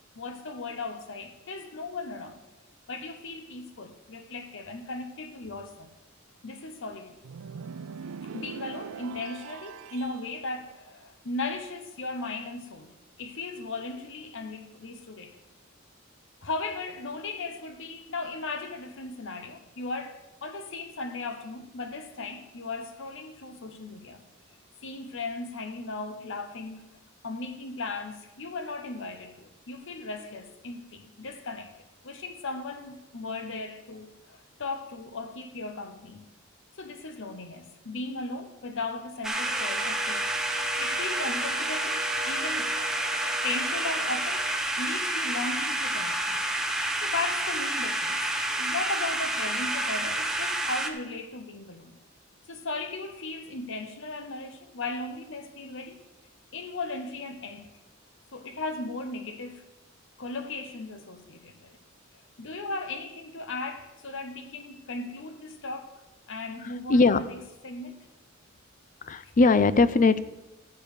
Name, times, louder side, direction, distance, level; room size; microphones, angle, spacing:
voice 1, 0.2-2.4 2.9-5.9 6.4-7.2 8.2-12.9 13.2-15.4 16.4-24.2 24.8-26.8 27.2-31.7 32.0-36.3 36.8-40.3 40.8-42.0 42.3-42.7 43.4-46.5 47.0-48.3 48.6-52.0 52.5-56.0 56.5-57.7 58.3-59.6 60.2-61.8 62.4-65.9 66.3-68.0, left 3 dB, 65° left, 0.9 m, -37 dB
sound 1, 7.2-10.2, right 6 dB, 75° right, 0.4 m, -41 dB
sound 2, 39.2-50.9, right 1 dB, ahead, 0.8 m, -29 dB
sound 3, 39.4-44.7, right 1 dB, 20° right, 1.7 m, -43 dB
voice 2, 66.9-67.2 69.0-70.2, left 3 dB, 40° left, 0.5 m, -20 dB
13.5 x 5.2 x 6.5 m
head